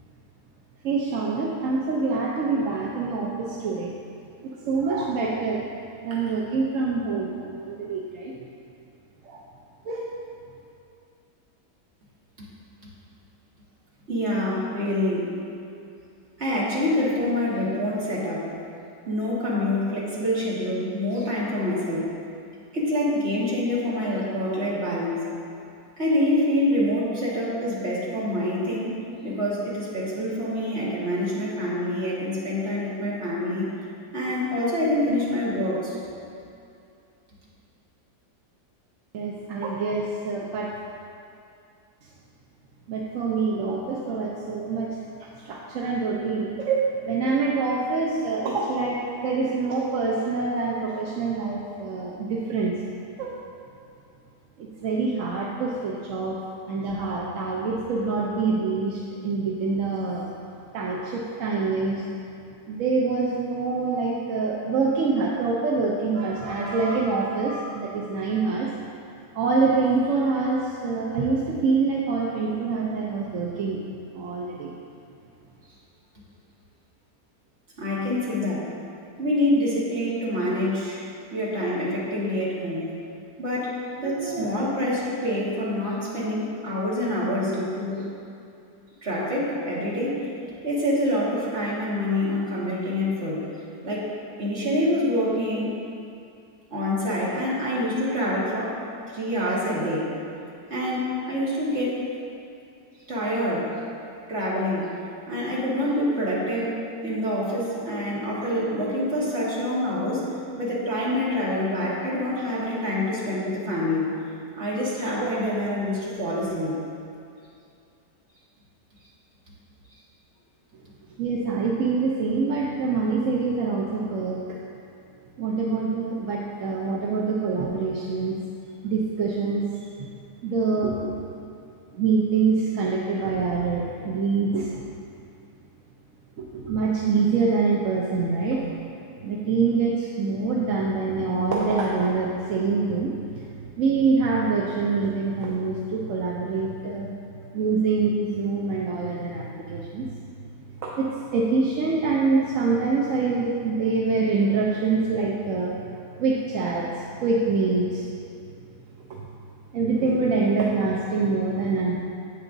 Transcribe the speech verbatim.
Hey Shaunat, I'm so glad to be back in the office today. It's so much better than working from home all the day, right? Yeah, really. I actually prefer my remote setup. No commute, flexible schedule, more time for myself. It's like game changer for my work-life balance. I really feel remote setup is best for my thing because it is flexible for me. I can manage my family, I can spend time with my family, and also I can finish my works. Yes, I guess, uh, but but for me, the office provides so much structure and routine. When I'm at office, uh, it's like there is no personal and professional life uh, difference. It's very hard to switch off, and the hard targets could not be reached in within the tight shift timings. There was no like uh, working hours, proper working hours as like in office that is nine hours. All the twenty-four hours, uh, I used to feel like all twenty-four hours I was working all the day. I can see that. We need discipline to manage your time effectively at home. But that's small price to pay for not spending hours and hours due to traffic every day. It saves a lot of time and money on commuting and food. Like initially I was working on site and I used to travel for three hours a day and I used to get tired traveling and I could not be productive in the office and after working for such long hours by the time I travel back I do not have any time to spend with the family. I just have my dinner and used to fall asleep. Yes, I feel the same, but the money savings are also work. What about the but uh, what about the collaborations, discussions, the meetings conducted by our leads? Much easier than in person, right? The team gets more done when they all they are in the same room. We have virtual meetings and used to collaborate uh, using Zoom and all other applications. It's efficient and sometimes I they were interruptions like uh, quick chats, quick meets. Everything would end up lasting more than an hour.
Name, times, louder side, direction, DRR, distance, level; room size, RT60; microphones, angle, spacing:
voice 1, 0.8-3.9 4.4-5.6 6.0-8.3 9.2-9.4 9.8-10.1 39.1-40.7 42.9-45.0 45.4-52.8 53.2-53.3 54.6-56.4 56.7-60.3 60.7-62.0 62.7-68.7 69.3-73.8 74.1-74.7 84.0-84.5 115.2-115.4 121.2-124.4 125.4-128.3 128.8-130.1 130.4-131.1 131.9-134.8 136.4-138.7 139.2-143.5 143.8-147.1 147.5-150.1 150.8-155.8 156.2-156.9 157.2-158.1 159.1-159.2 159.7-162.0, right 4 dB, 60° right, -4 dB, 0.9 m, -25 dB
voice 2, 14.1-15.3 16.4-18.5 19.1-22.1 22.7-25.3 26.0-29.0 29.2-33.7 34.1-36.0 77.8-78.7 79.2-81.0 81.3-82.9 83.4-88.1 89.0-90.3 90.6-93.5 93.8-94.1 94.4-95.7 96.7-98.8 99.1-100.1 100.7-102.0 103.1-103.7 104.3-104.9 105.3-106.8 107.0-110.3 110.6-114.1 114.6-116.8, left 1 dB, 40° right, -7 dB, 2.0 m, -26 dB
9.8 x 8.0 x 2.7 m, 2.5 s
omnidirectional pair, 1.8 m